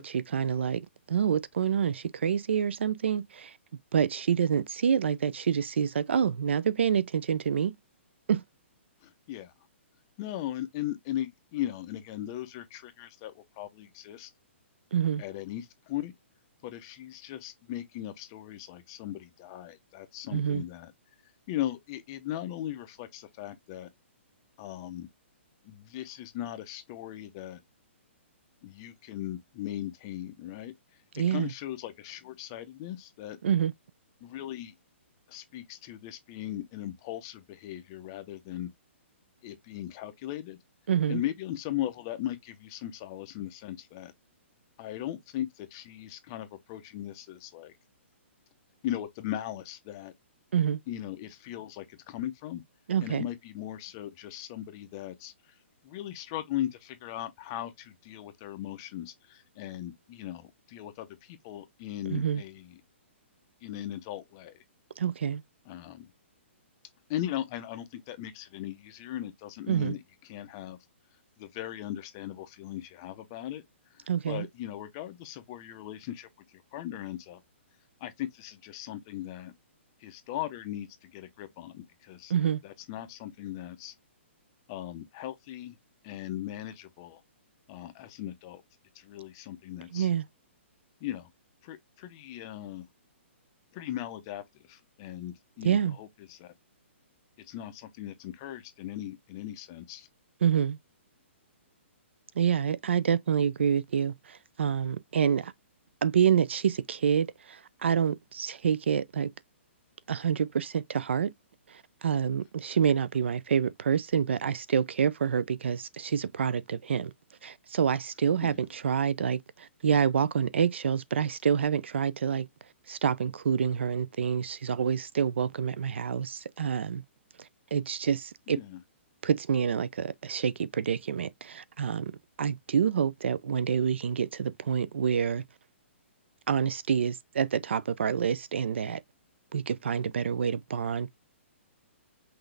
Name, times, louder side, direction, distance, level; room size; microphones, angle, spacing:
voice 1, 0.0-3.5 3.9-7.7 8.3-8.4 14.9-15.2 20.3-20.6 31.1-31.5 33.4-33.7 40.9-41.2 50.5-50.8 52.9-53.2 62.1-62.4 65.0-65.4 69.7-69.9 74.1-74.5 82.3-82.6 89.9-90.3 95.6-96.0 100.4-100.8 102.4-105.5 106.0-109.3 110.1-111.3 112.0-117.1 117.4-122.5 122.9-127.0 127.7-128.6 129.2-132.1 132.4-135.4 136.5-139.0 139.5-141.1, right 7 dB, 60° right, 0.5 m, -27 dB
voice 2, 9.0-9.5 10.2-14.3 15.2-16.1 16.6-20.9 21.5-23.9 24.6-25.1 25.6-27.6 28.6-30.7 31.3-33.4 34.2-34.7 35.3-38.7 39.4-40.6 41.1-44.1 44.8-47.7 48.8-50.1 50.9-52.6 53.0-55.5 55.8-62.8 63.6-64.6 65.7-66.0 67.1-70.8 71.4-73.6 73.9-77.4 78.0-79.5 80.0-82.3 82.6-83.9 84.7-85.8 86.0-87.2 87.7-88.6 88.9-90.1 91.0-91.3 91.6-92.9 93.7-96.5 97.4-100.1 103.6-103.7 112.7-112.8 118.4-118.6 128.5-128.8, left 12 dB, 20° left, 0.5 m, -38 dB
5.9 x 2.6 x 3.2 m
hypercardioid pair, 180°, 7 cm